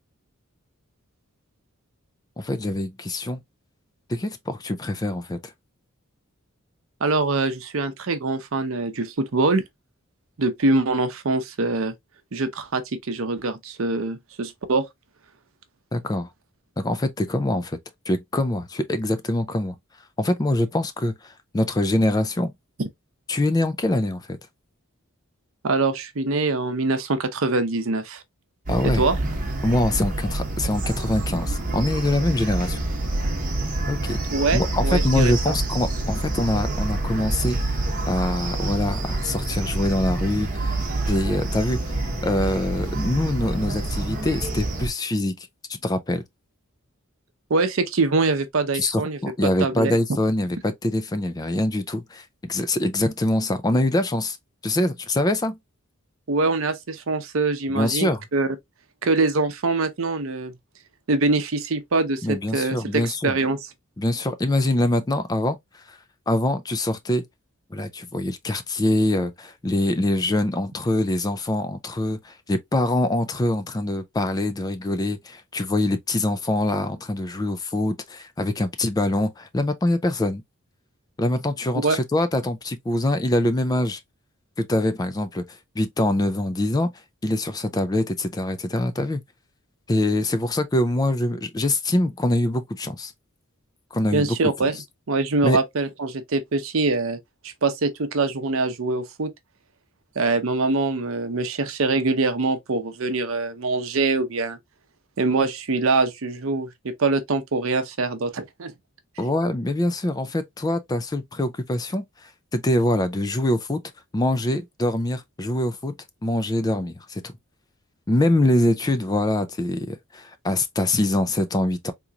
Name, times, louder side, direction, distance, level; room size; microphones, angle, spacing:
voice 1, 2.4-3.4 4.1-5.5 15.9-16.3 16.8-17.8 18.1-19.8 20.2-22.5 23.3-24.4 28.7-29.0 29.6-32.8 33.9-34.2 34.5-40.8 41.1-45.4 45.8-46.2 48.7-54.4 54.6-55.6 57.7-58.2 62.2-63.3 64.0-66.0 66.3-67.2 67.7-80.4 81.2-84.0 84.6-86.9 87.2-89.2 89.9-93.1 93.9-94.4 95.4-95.6 109.2-113.8 114.1-115.9 116.2-117.2 118.1-121.9, left 1 dB, 15° left, 0.3 m, -24 dB
voice 2, 7.0-9.6 10.4-11.9 12.3-14.9 22.8-22.9 25.6-28.2 28.8-29.2 34.3-35.5 47.5-49.9 56.3-58.5 59.0-60.5 61.1-63.7 81.8-82.0 94.1-94.8 95.1-97.2 97.4-99.3 100.2-104.6 105.2-108.7, right 3 dB, 65° right, 0.7 m, -24 dB
sound 1, 28.7-44.9, right 2 dB, 40° right, 0.9 m, -27 dB
3.8 x 2.9 x 2.3 m
head